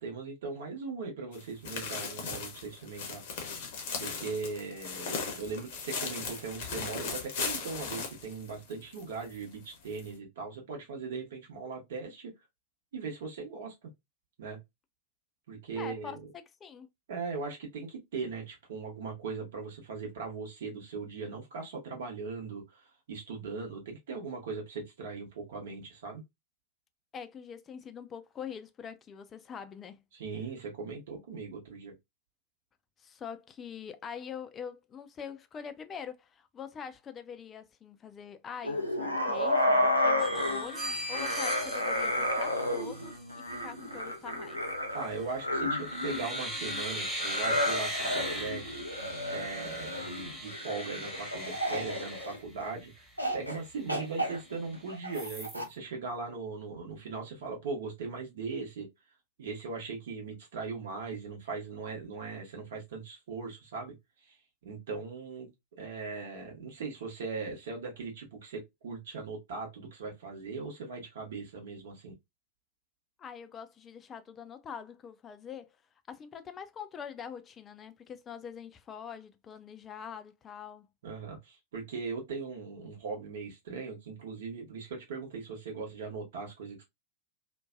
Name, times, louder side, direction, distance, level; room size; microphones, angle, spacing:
voice 1, 0.0-3.2 4.0-12.3 12.9-13.7 14.4-14.6 15.5-16.2 17.1-22.8 23.1-26.2 30.1-31.9 44.9-48.7 49.3-53.1 53.3-58.9 59.4-63.9 64.3-64.4 64.6-65.5 65.8-72.1 81.0-86.8, right 4 dB, 60° right, 1.0 m, -39 dB
sound 1, 1.3-9.0 9.3-9.4 9.9-10.0, left 5 dB, 50° left, 0.7 m, -37 dB
voice 2, 15.8-16.2 16.6-16.9 27.1-30.0 33.0-44.6 73.2-75.8 76.1-80.9, left 7 dB, 25° left, 0.4 m, -44 dB
sound 2, 38.6-52.7 53.2-53.6 53.9-55.7, left 1 dB, 90° right, 0.5 m, -32 dB
sound 3, 40.2-43.2 45.0-45.4 45.7-53.0 53.4-53.5 53.8-54.7 55.1-55.6, equal, ahead, 1.0 m, -40 dB
2.5 x 2.2 x 2.3 m
figure-of-eight pair, 90°, 0 cm